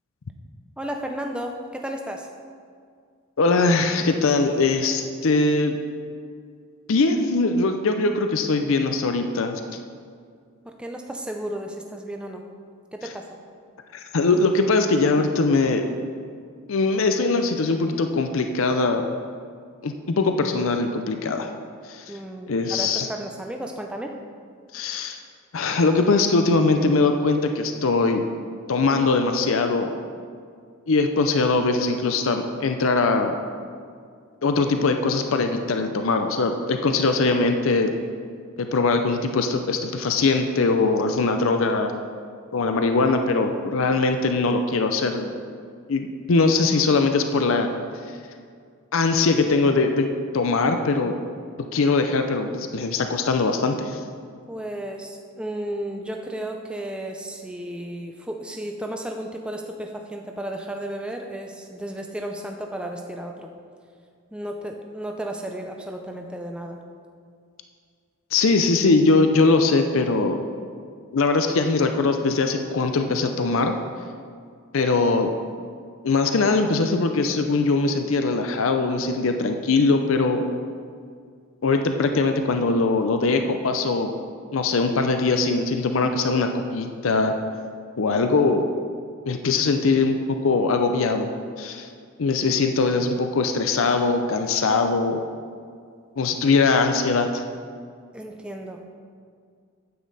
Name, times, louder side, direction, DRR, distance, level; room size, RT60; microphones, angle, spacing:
voice 1, 0.8-2.3 10.7-12.4 12.9-13.2 22.1-24.1 54.5-63.5 64.3-66.8 98.1-98.9, right 1 dB, 5° right, 2 dB, 0.5 m, -33 dB
voice 2, 3.4-5.8 6.9-9.6 13.9-15.9 16.7-19.1 19.8-21.5 21.9-22.1 22.5-23.1 24.7-25.2 25.5-28.2 28.7-29.9 30.9-33.3 34.4-37.9 38.6-41.9 42.5-45.3 45.9-47.7 48.9-50.1 50.3-51.2 51.7-54.0 68.3-70.4 71.1-73.7 74.7-75.3 76.0-80.4 81.6-84.1 84.5-87.3 88.0-88.7 89.3-91.3 91.6-91.9 92.2-95.2 96.2-97.4, left 3 dB, 65° left, 6 dB, 0.5 m, -21 dB
9.4 x 8.4 x 4.0 m, 2.1 s
head